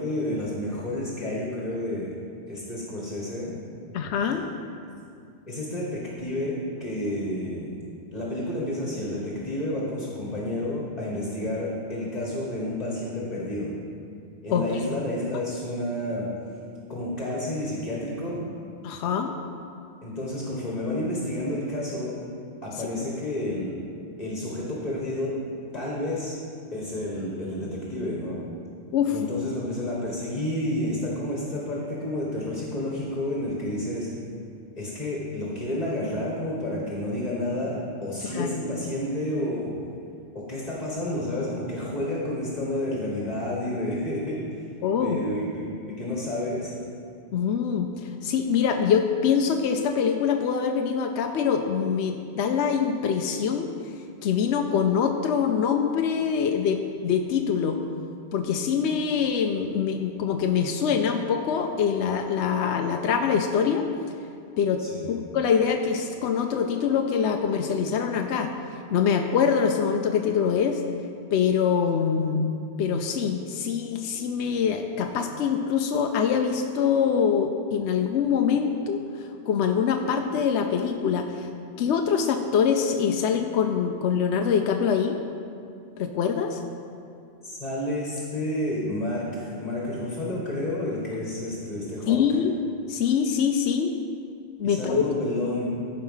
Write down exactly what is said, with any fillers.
De las mejores que hay, yo creo, de este Scorsese, Ajá. es este detective que la película empieza así, el detective va con su compañero a investigar el caso de un paciente perdido. En la Ok. isla, la isla es una como cárcel y psiquiátrico. Ajá. Entonces, conforme van investigando el caso, Sí. aparece que el, el sujeto perdido tal vez es el, el detective, ¿no? Y Uf. entonces lo empiezan a perseguir y está como esta parte como de terror psicológico en el que dices, es que lo quieren agarrar como para que no diga nada, o si es Claro. el paciente, o, o qué está pasando, ¿sabes? Como que juega con esta onda de realidad y de, de, Oh. de- de que no sabes. Mm, sí, mira, yo pienso que esta película pudo haber venido acá, pero me da la impresión que vino con otro nombre de, de- de título, porque sí me, me- como que me suena un poco eh, la, la- la trama, la historia, pero Sí. tengo la idea que es con otro título que la comercializaron acá. No me acuerdo en este momento qué título es, pero, pero sí, sí, sí me, capaz que incluso haya visto en algún momento como alguna parte de la película. ¿Qué otros actores eh, salen con, con Leonardo DiCaprio ahí? ¿Recuerdas? Sale este Mark, Mark Ruffalo, creo, el que es este, este Hulk, Sí, sí, sí, sí. y Me sale uno parece. pelón.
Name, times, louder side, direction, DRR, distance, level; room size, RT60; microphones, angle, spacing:
voice 1, 0.0-2.1 2.5-3.6 5.4-7.7 8.1-13.7 14.4-16.3 16.9-18.4 20.0-22.2 22.6-23.7 24.2-25.3 25.7-26.3 26.7-28.4 29.1-34.1 34.8-39.7 40.3-44.4 45.0-45.6 46.0-46.7 64.8-65.1 87.4-92.2 94.6-95.7, left 1 dB, 35° left, -5 dB, 1.6 m, -30 dB
voice 2, 3.9-4.4 14.5-14.6 18.8-19.3 28.9-29.2 38.3-38.6 44.8-45.2 47.3-47.9 48.2-53.7 54.2-57.8 58.3-63.8 64.6-64.8 65.1-68.5 68.9-70.8 71.3-72.4 72.8-81.5 81.8-85.2 86.0-86.6 92.1-92.5 92.9-94.0 94.6-95.0, left 7 dB, 75° left, 4 dB, 0.9 m, -24 dB
14.0 x 4.9 x 5.6 m, 2.4 s
omnidirectional pair, 1.2 m